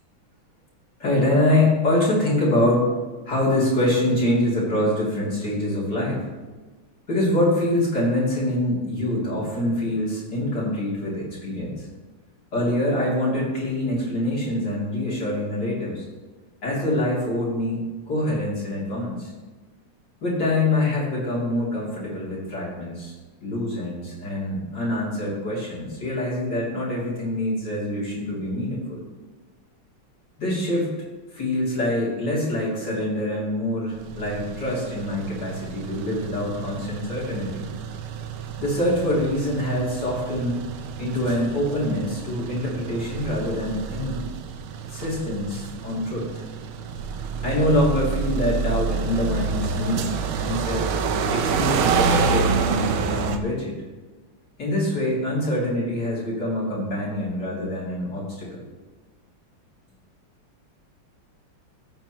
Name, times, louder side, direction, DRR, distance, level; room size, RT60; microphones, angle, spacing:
voice 1, 1.0-2.9 3.3-6.2 7.1-11.9 12.5-16.0 16.6-19.3 20.2-23.1 23.4-29.0 30.4-30.9 31.3-37.6 38.6-40.6 41.0-44.2 44.9-46.4 47.4-50.9 51.3-53.8 54.6-58.6, left 1 dB, 50° left, -7 dB, 3.8 m, -25 dB
sound 1, 34.0-53.4, right 5 dB, 85° right, 1.6 m, -28 dB
14.5 x 8.8 x 3.1 m, 1.3 s
omnidirectional pair, 2.3 m